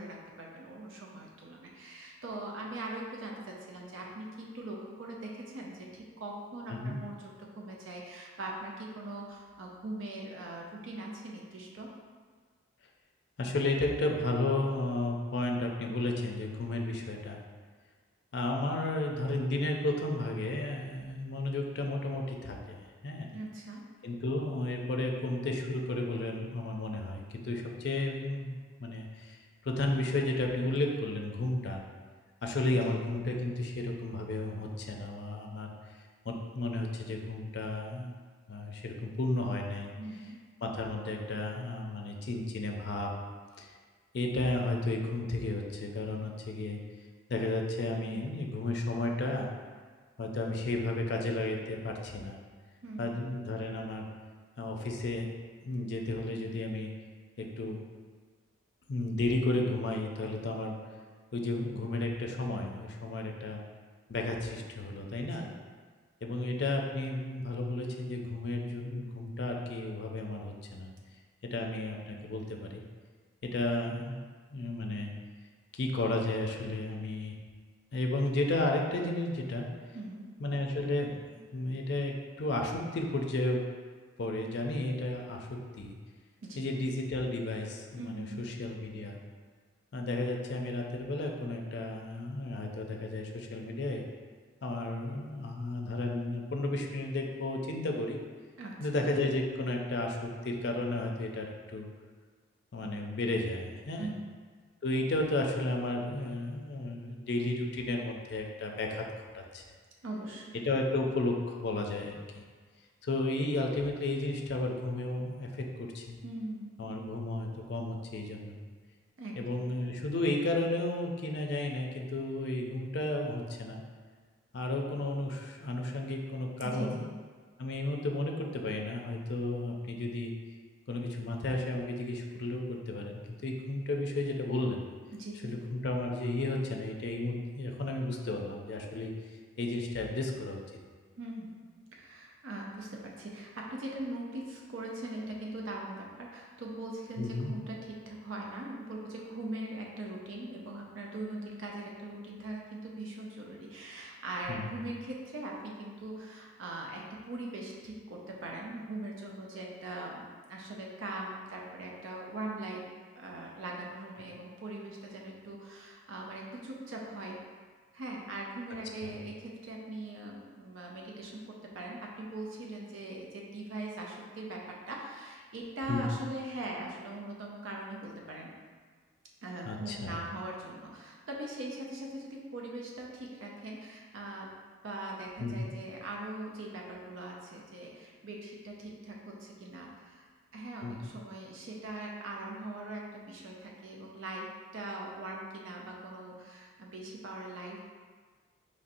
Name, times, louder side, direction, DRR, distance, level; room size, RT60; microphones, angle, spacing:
voice 1, 0.0-11.9 23.3-23.9 32.9-33.0 40.0-40.4 52.8-53.2 65.2-65.5 79.9-80.3 86.4-86.6 88.0-88.4 98.6-98.9 104.0-104.3 110.0-110.6 116.2-116.7 119.2-119.6 126.6-127.1 135.1-135.5 141.2-162.8 163.2-167.4 167.9-178.5 179.4-184.5 184.8-190.3 190.5-194.5 194.7-197.8, right 1 dB, 85° right, -1 dB, 0.5 m, -41 dB
voice 2, 13.4-17.4 18.3-23.3 24.0-31.8 32.4-36.0 36.3-38.1 38.5-39.9 40.6-43.2 43.6-43.8 44.1-46.8 47.3-49.5 50.2-52.4 53.0-54.1 54.6-55.3 55.6-56.9 57.4-57.8 58.9-60.8 61.3-63.6 64.1-65.5 66.2-70.9 71.4-72.8 73.4-74.2 74.5-75.1 75.7-77.4 77.9-79.7 80.4-83.7 84.2-85.9 86.6-89.2 89.9-94.0 94.6-98.2 98.8-101.9 102.7-104.1 104.8-109.6 110.6-112.4 113.0-116.2 116.8-118.6 119.4-123.8 124.5-127.0 127.6-130.4 130.9-134.8 135.4-139.1 139.6-140.6 147.2-147.5 154.5-154.7 169.0-169.2 175.9-176.1 179.7-180.1 185.4-185.8 190.8-191.1, left 2 dB, 60° left, 2 dB, 0.4 m, -33 dB
4.1 x 3.1 x 2.6 m, 1.5 s
head